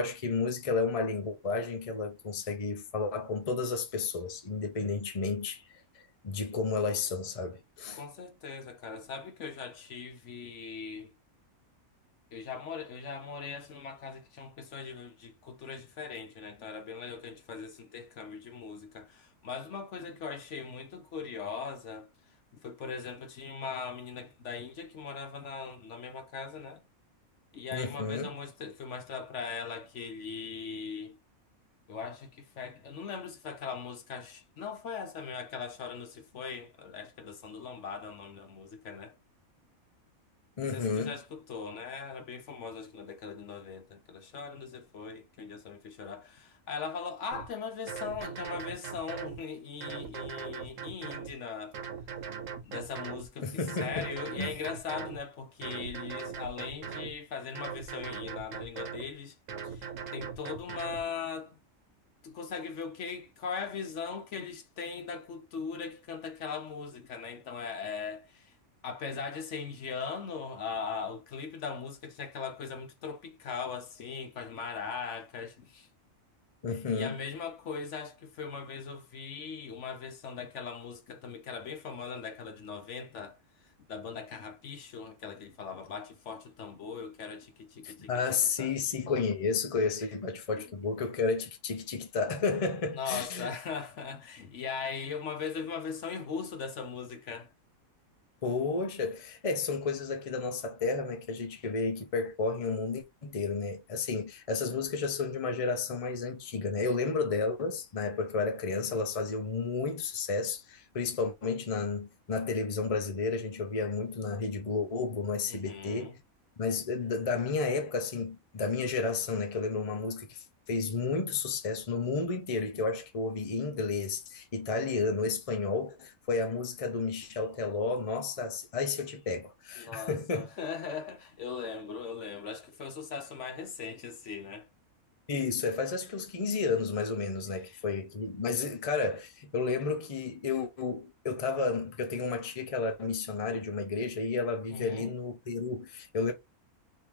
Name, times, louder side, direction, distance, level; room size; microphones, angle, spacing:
voice 1, 0.0-5.6 5.9-8.0 27.7-28.3 40.6-41.1 53.4-54.1 54.4-54.5 76.6-77.2 87.8-93.5 98.4-116.1 116.6-130.5 135.3-146.3, left 4 dB, 35° left, 0.6 m, -32 dB
voice 2, 7.9-11.1 12.3-22.1 22.5-26.8 27.5-31.2 31.9-39.2 40.7-51.8 52.6-59.4 59.6-61.6 62.2-68.5 68.8-75.9 76.7-83.4 83.8-88.1 88.6-88.7 90.5-90.6 92.9-97.5 115.5-116.2 129.8-134.7 137.6-137.8 138.7-138.8 144.7-145.1, left 5 dB, 60° left, 1.1 m, -40 dB
sound 1, 47.3-47.5 47.9-49.4 49.8-51.3 51.7-53.3 53.7-55.2 55.6-57.1 57.5-59.1 59.5-61.0, right 6 dB, 70° right, 1.3 m, -40 dB
3.5 x 2.8 x 3.0 m
omnidirectional pair, 1.5 m